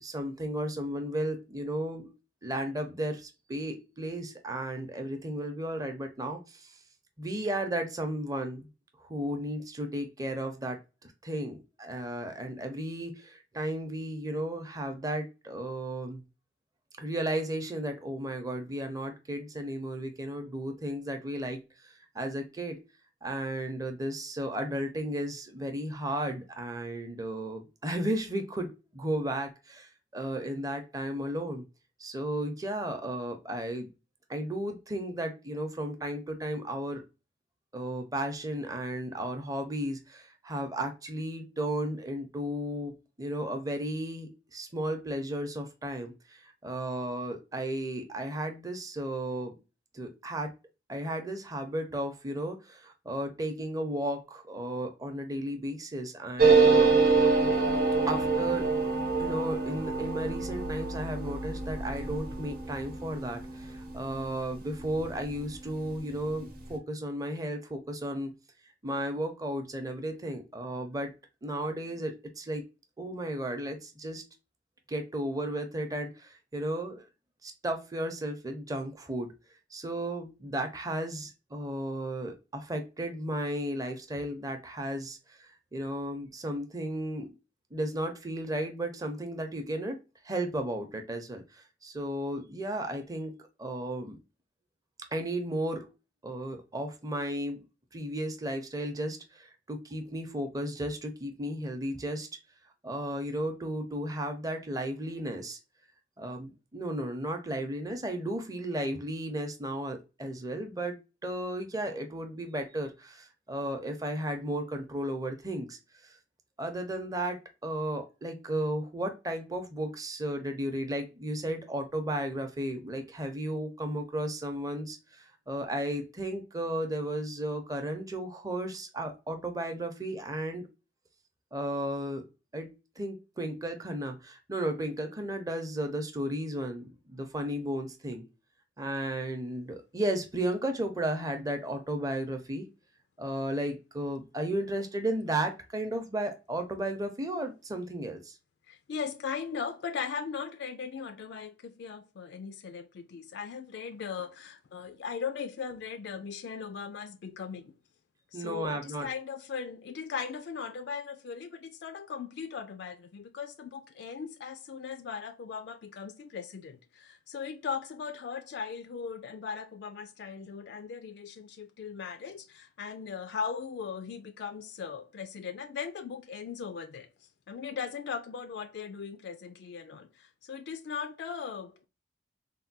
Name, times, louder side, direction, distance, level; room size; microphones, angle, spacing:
voice 1, 0.0-2.1 2.4-6.7 7.2-8.7 9.0-16.2 17.0-22.8 23.2-31.6 32.0-33.9 34.3-37.0 37.7-42.9 43.2-49.6 49.9-50.5 50.9-56.9 58.1-58.7 59.2-68.3 68.8-71.1 71.4-72.6 73.0-74.2 74.9-77.0 77.4-79.3 79.7-87.3 87.7-90.0 90.2-94.2 95.1-95.9 96.2-97.7 97.9-102.3 102.8-105.6 106.2-111.0 111.2-115.8 116.6-130.7 131.5-132.2 132.5-138.3 138.8-142.7 143.2-148.4 158.3-159.1, right 1 dB, 20° right, 0.6 m, -34 dB
sound 1, 56.4-65.5 65.8-65.9 66.1-66.7, right 4 dB, 55° right, 0.9 m, -26 dB
voice 2, 148.7-157.7 158.3-177.1 177.5-181.9, left 6 dB, 65° left, 0.3 m, -38 dB
3.4 x 2.2 x 2.5 m
head